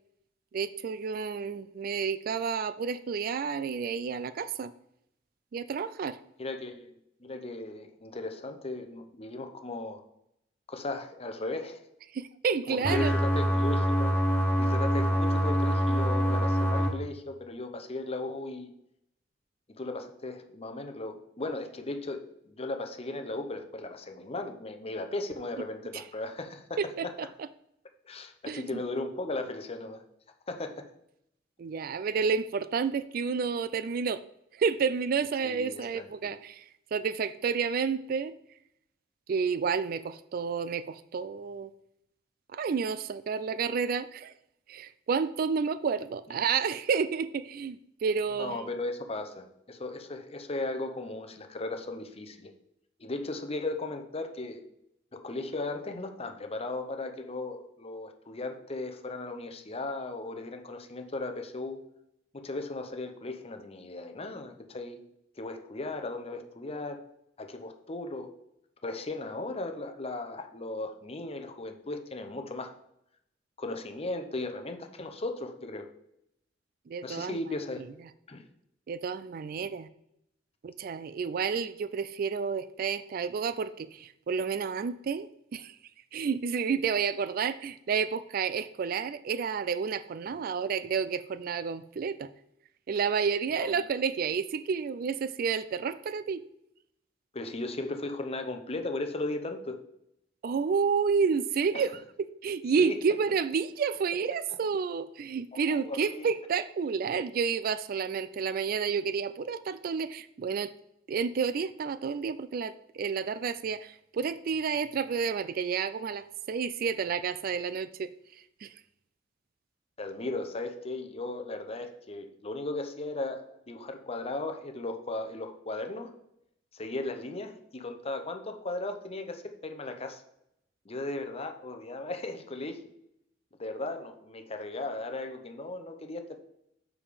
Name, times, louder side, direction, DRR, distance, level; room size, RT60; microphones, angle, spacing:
voice 1, 0.5-4.7 5.5-6.2 12.1-13.1 26.8-27.3 28.5-28.6 31.6-34.2 34.6-36.6 36.9-38.3 39.3-41.7 42.5-44.3 44.7-48.7 76.9-77.4 78.9-79.9 80.6-85.7 86.1-92.3 92.9-96.4 100.4-110.7 111.1-118.1 118.6-118.7, right 6 dB, 50° right, 14 dB, 0.3 m, -30 dB
voice 2, 6.4-6.9 7.2-10.0 10.7-11.8 12.7-14.2 14.6-18.7 19.7-27.1 28.0-30.0 30.5-30.9 35.4-36.3 48.3-52.5 53.0-54.7 55.1-61.8 62.3-65.0 65.4-67.1 67.4-68.3 68.8-72.7 73.6-75.9 77.0-77.8 78.3-78.5 93.6-93.7 97.3-99.8 101.7-101.9 102.8-103.0 105.7-106.3 120.0-126.1 126.7-130.2 130.9-132.9 133.6-136.4, left 2 dB, 35° left, 6 dB, 0.8 m, -36 dB
sound 1, 12.8-16.9, equal, 10° left, 1.0 m, -25 dB
7.3 x 4.9 x 5.1 m, 0.77 s
head